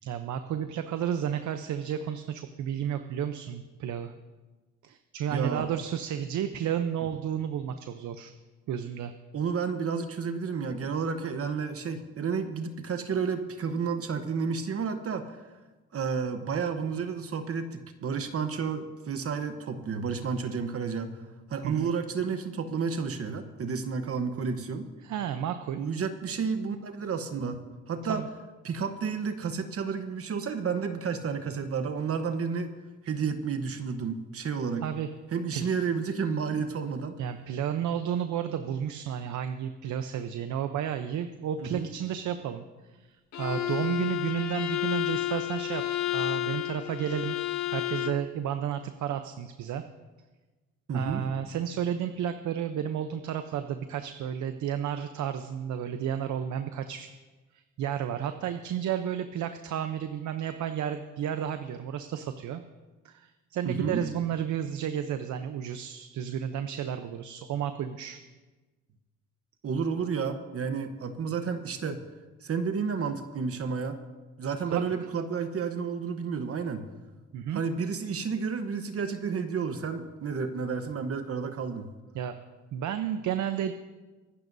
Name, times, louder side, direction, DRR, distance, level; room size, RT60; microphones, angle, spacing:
voice 1, 0.0-4.1 4.8-8.3 8.7-9.1 21.6-21.9 25.0-25.8 28.0-28.3 34.8-35.1 35.5-35.8 37.2-42.6 42.9-45.8 46.1-47.4 47.7-49.8 50.9-57.1 57.5-62.6 63.0-68.2 74.6-74.8 77.3-77.6 82.1-82.3 82.7-83.7, right 9 dB, 70° right, 8 dB, 0.8 m, -32 dB
voice 2, 5.3-5.6 9.3-15.4 15.9-21.2 21.5-24.9 25.8-27.6 27.9-28.2 28.6-32.7 33.0-34.8 35.3-37.2 41.6-41.9 50.9-51.2 63.6-64.0 69.6-72.0 72.4-74.0 74.4-76.9 77.5-81.9, right 5 dB, 50° right, 8 dB, 1.1 m, -31 dB
Bowed string instrument, 43.3-48.3, left 14 dB, 65° left, 0.7 m, -31 dB
24.0 x 11.5 x 2.7 m, 1.2 s
cardioid pair, 90°, 30 cm